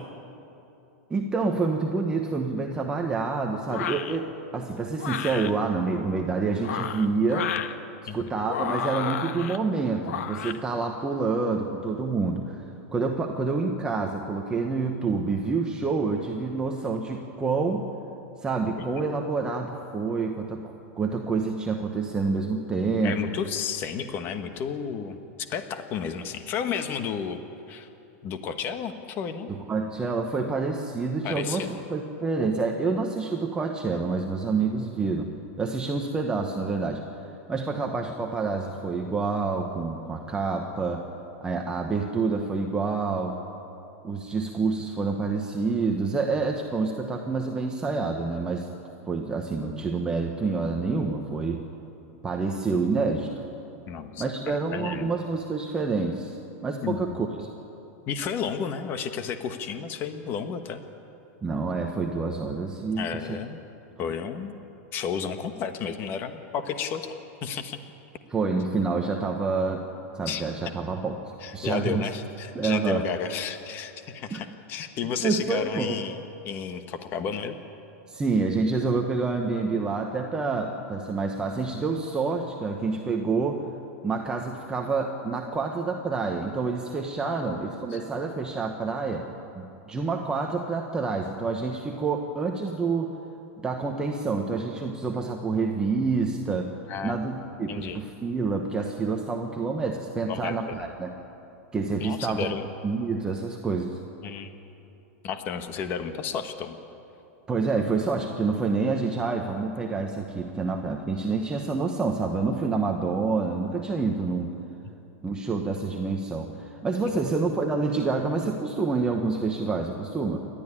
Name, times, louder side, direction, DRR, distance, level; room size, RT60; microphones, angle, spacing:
voice 1, 1.1-7.5 8.1-12.6 12.9-17.9 18.4-23.2 29.5-35.3 35.6-37.0 37.5-41.0 41.4-43.4 44.0-48.7 49.1-51.6 52.2-53.4 54.2-57.5 61.4-63.4 68.3-69.9 70.1-71.2 71.5-72.1 72.5-73.1 74.3-74.4 75.2-76.0 78.1-83.6 84.0-89.3 89.5-93.1 93.6-96.7 97.0-101.1 101.7-102.6 102.8-104.0 107.5-114.5 115.2-120.4, right 4 dB, 10° right, 2 dB, 1.1 m, -28 dB
sound 1, 3.7-4.2 5.0-5.5 6.5-7.7 8.4-9.6 10.0-10.6, left 9 dB, 75° left, 1.3 m, -31 dB
voice 2, 23.0-25.2 25.5-27.4 27.7-27.9 28.2-29.5 31.2-31.7 53.9-55.1 56.8-57.2 58.1-60.8 63.0-63.6 64.0-64.5 64.9-67.2 67.4-67.8 70.3-70.4 71.4-76.2 76.4-77.6 87.2-87.5 87.9-88.0 96.9-97.2 97.7-98.0 100.3-100.9 102.0-102.7 104.2-104.5 105.2-106.8, left 7 dB, 25° left, 8 dB, 1.3 m, -32 dB
29.0 x 13.0 x 9.9 m, 2.9 s
supercardioid pair, 165°, 8 cm